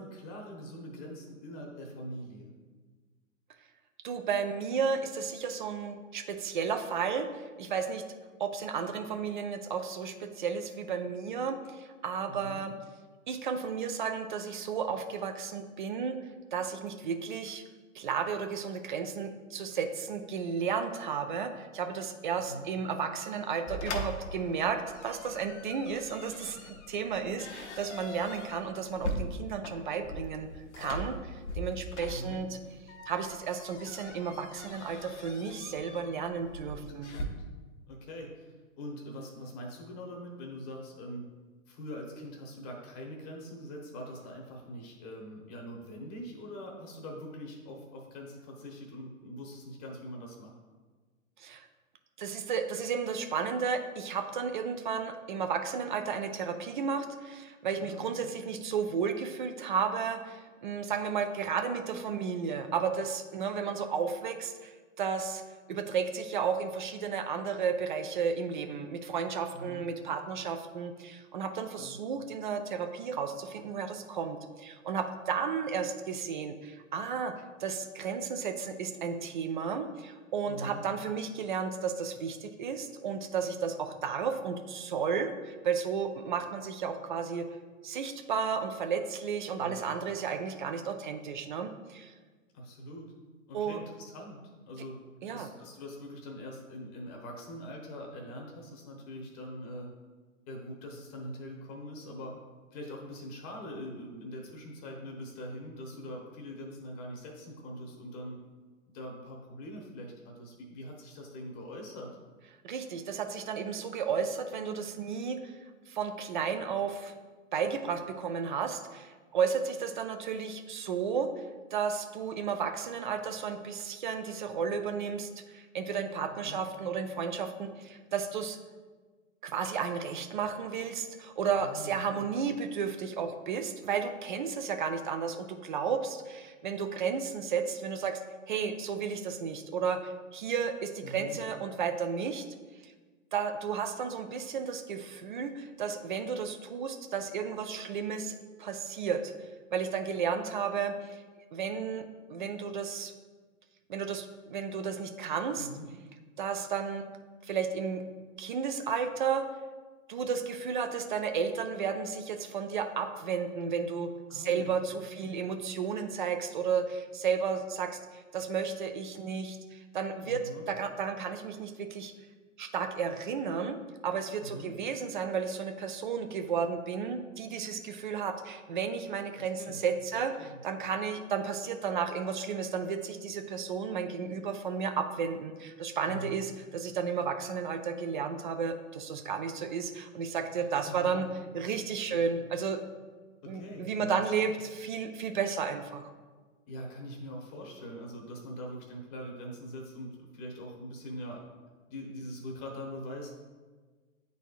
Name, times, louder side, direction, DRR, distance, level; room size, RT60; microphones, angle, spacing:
voice 1, 0.0-2.5 12.3-12.6 22.5-22.7 32.1-32.4 36.0-36.4 36.8-37.3 37.9-41.3 41.7-50.5 57.8-58.3 69.5-69.9 71.8-72.0 80.5-80.9 89.6-89.9 92.5-93.1 93.5-95.0 95.3-99.9 100.5-102.4 102.7-108.4 108.9-112.2 126.5-126.6 131.6-132.3 141.0-141.4 155.6-155.9 164.3-164.7 165.2-165.4 170.3-170.6 174.4-174.7 179.6-179.8 180.4-180.6 186.0-186.4 190.6-191.3 192.1-192.2 193.4-194.5 196.7-201.4 201.9-203.3, equal, 30° left, 0 dB, 0.9 m, -43 dB
voice 2, 4.0-8.0 8.4-12.8 13.3-16.2 16.5-17.6 17.9-30.5 30.8-32.5 33.1-37.2 51.4-51.7 52.2-65.4 65.7-77.3 77.6-87.5 87.8-92.1 93.5-93.8 95.2-95.5 112.6-115.5 115.9-117.1 117.5-121.3 121.7-128.6 129.4-138.2 138.5-142.4 142.8-142.9 143.3-149.3 149.7-151.2 151.5-153.1 153.9-155.7 156.4-157.1 157.4-158.0 158.4-159.5 160.1-170.4 170.7-172.1 172.6-191.3 191.5-192.9 193.5-196.1, right 6 dB, 40° right, 7 dB, 0.4 m, -33 dB
sound 1, 23.7-37.2, left 1 dB, 60° left, 0.9 m, -41 dB
9.6 x 4.1 x 2.4 m, 1.4 s
figure-of-eight pair, 115°, 40 cm